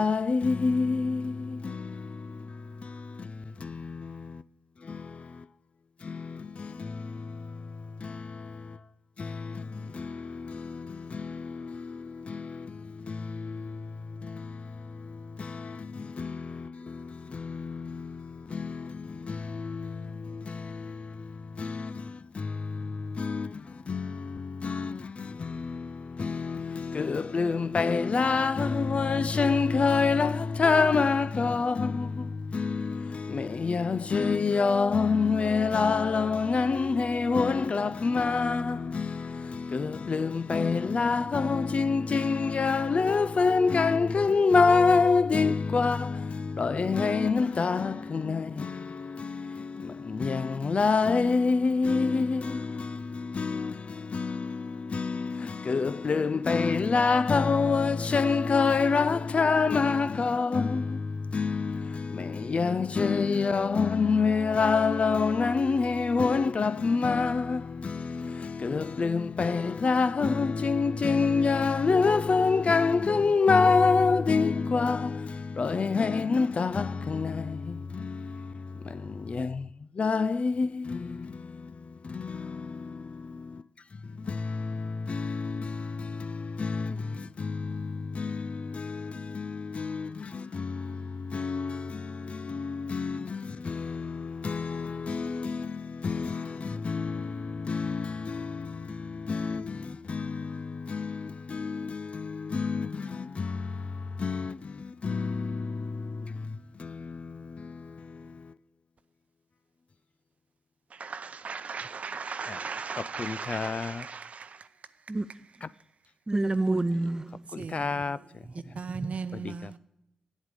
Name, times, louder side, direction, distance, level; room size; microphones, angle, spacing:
voice 1, 0.0-4.4 4.8-5.5 6.0-8.8 9.2-83.6 83.9-108.5 112.5-112.6 113.2-114.0 115.6-115.7 117.5-118.4 119.3-119.8, left 4 dB, 45° left, 0.4 m, -28 dB
voice 2, 110.9-114.7 117.6-118.3 118.5-119.8, right 5 dB, 55° right, 0.7 m, -38 dB
voice 3, 116.3-117.7 118.7-119.1, right 2 dB, 25° right, 0.4 m, -29 dB
8.3 x 8.0 x 5.0 m
hypercardioid pair, 40°, 3 cm